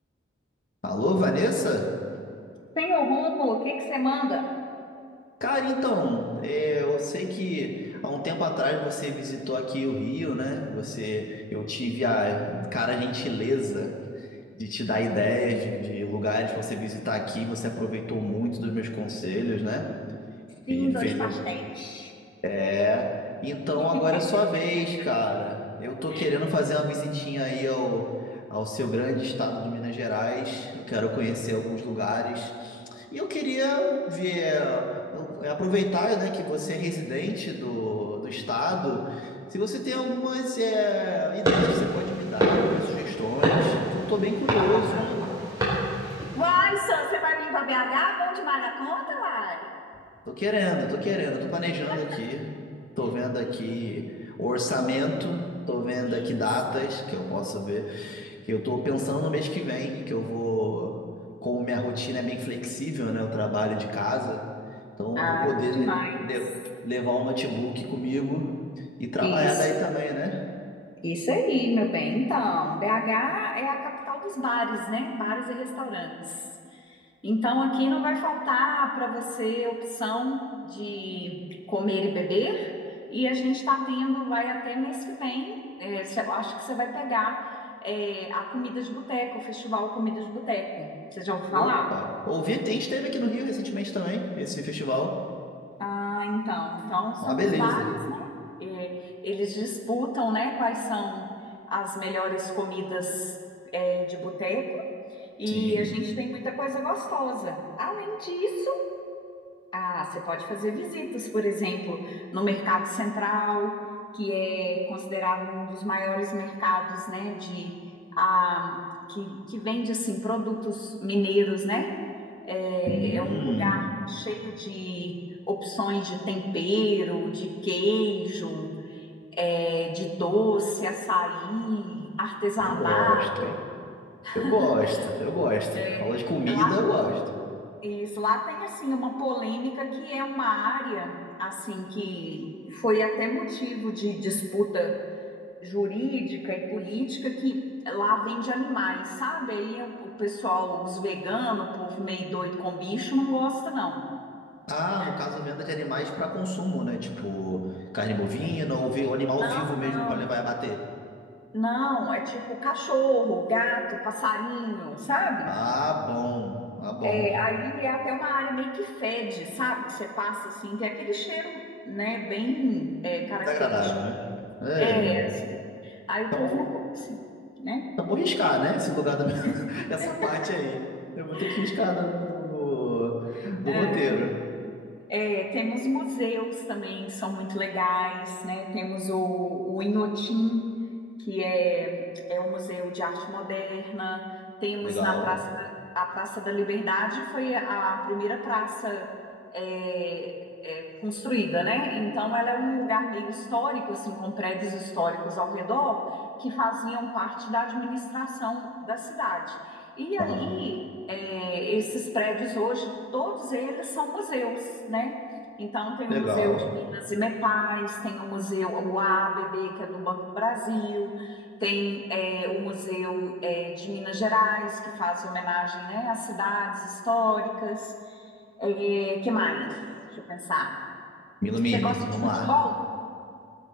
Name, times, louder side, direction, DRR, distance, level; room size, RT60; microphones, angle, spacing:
voice 1, 0.8-2.0 5.4-14.3 14.5-19.9 20.7-21.4 22.4-45.2 50.3-52.5 53.0-61.0 61.4-64.5 65.0-65.9 66.2-66.5 66.8-68.5 69.0-70.5 91.5-95.3 97.2-97.9 105.5-105.9 122.9-123.8 132.6-133.5 134.3-137.3 154.7-160.8 165.5-167.3 173.5-174.2 174.6-175.2 176.3-176.7 178.0-180.8 181.2-184.4 194.8-195.3 210.2-210.6 216.1-216.7 231.4-232.5, left 1 dB, 50° left, 2 dB, 1.6 m, -28 dB
voice 2, 2.7-4.4 20.7-22.1 26.1-26.3 44.5-45.2 46.0-49.7 54.7-54.9 56.1-56.3 65.2-65.5 65.7-66.2 69.2-69.5 71.0-76.1 77.2-81.4 81.7-82.7 83.1-87.3 87.8-91.9 95.8-98.3 98.6-98.9 99.2-101.3 101.7-103.3 103.7-104.8 105.4-108.8 109.7-113.7 114.1-117.7 118.2-118.8 119.1-121.9 122.4-123.8 124.1-125.1 125.5-129.0 129.3-133.2 134.2-134.7 135.7-136.0 136.5-136.7 137.8-141.1 141.4-144.9 145.6-147.6 147.8-154.0 155.0-155.1 159.4-160.3 161.5-165.5 167.0-171.6 171.8-173.9 174.8-175.2 175.5-175.6 175.8-176.7 177.0-177.2 177.6-177.8 180.0-180.1 181.3-181.7 183.7-184.2 185.1-190.6 191.2-192.0 192.3-194.2 194.6-195.7 195.9-199.0 199.5-200.3 200.6-206.0 206.4-209.6 210.0-210.8 211.1-214.6 214.9-215.1 215.6-216.5 216.9-227.8 228.6-229.7 230.3-230.7 231.7-232.0 232.5-232.7, left 1 dB, 25° left, 2 dB, 1.6 m, -28 dB
sound 1, 41.4-46.6, right 1 dB, 20° right, 4.8 m, -26 dB
18.0 x 13.0 x 5.3 m, 2.3 s
head